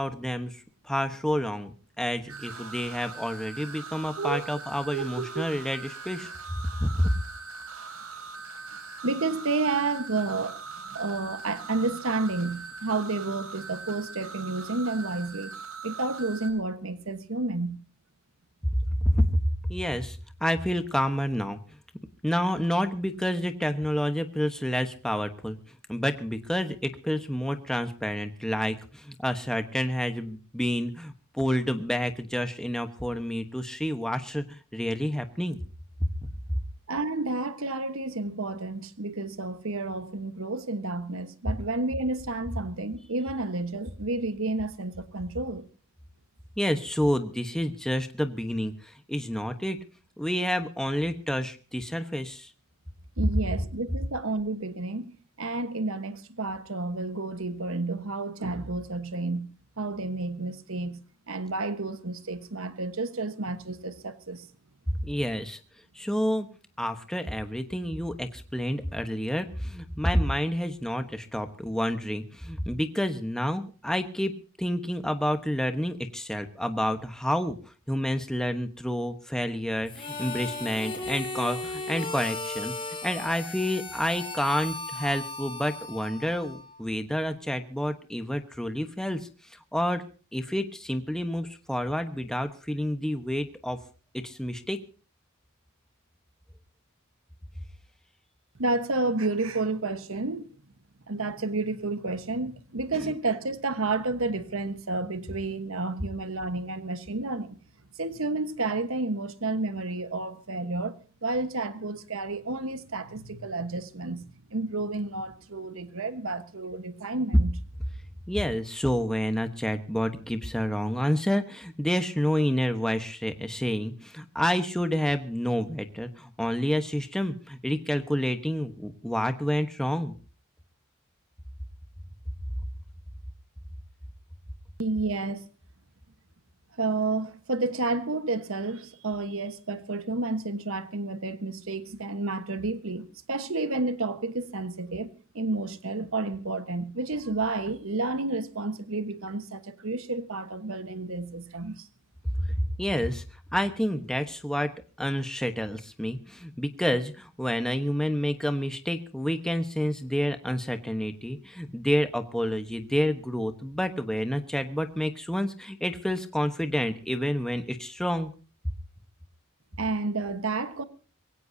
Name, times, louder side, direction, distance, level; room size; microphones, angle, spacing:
voice 1, 0.0-6.3 6.8-7.1 19.0-21.6 22.2-25.6 25.9-35.6 36.0-36.1 36.5-36.6 46.6-49.8 50.2-52.5 64.9-65.6 65.9-66.5 66.8-77.6 77.9-82.7 83.0-90.0 90.3-93.8 94.1-94.8 102.9-103.1 118.3-130.1 152.4-153.2 153.5-154.7 155.0-168.3, equal, 5° left, 1.1 m, -29 dB
sound 1, 2.3-16.5, right 4 dB, 85° right, 3.8 m, -41 dB
voice 2, 4.9-5.4 9.0-10.6 10.9-15.5 15.8-17.8 36.9-45.6 53.2-55.1 55.4-59.5 59.8-61.0 61.3-64.5 98.6-100.5 101.1-107.6 108.0-117.5 134.8-135.4 136.8-151.9 169.8-170.8, right 3 dB, 70° right, 1.3 m, -30 dB
Harmonica, 79.9-86.8, left 2 dB, 25° left, 4.1 m, -36 dB
23.0 x 16.5 x 2.8 m
head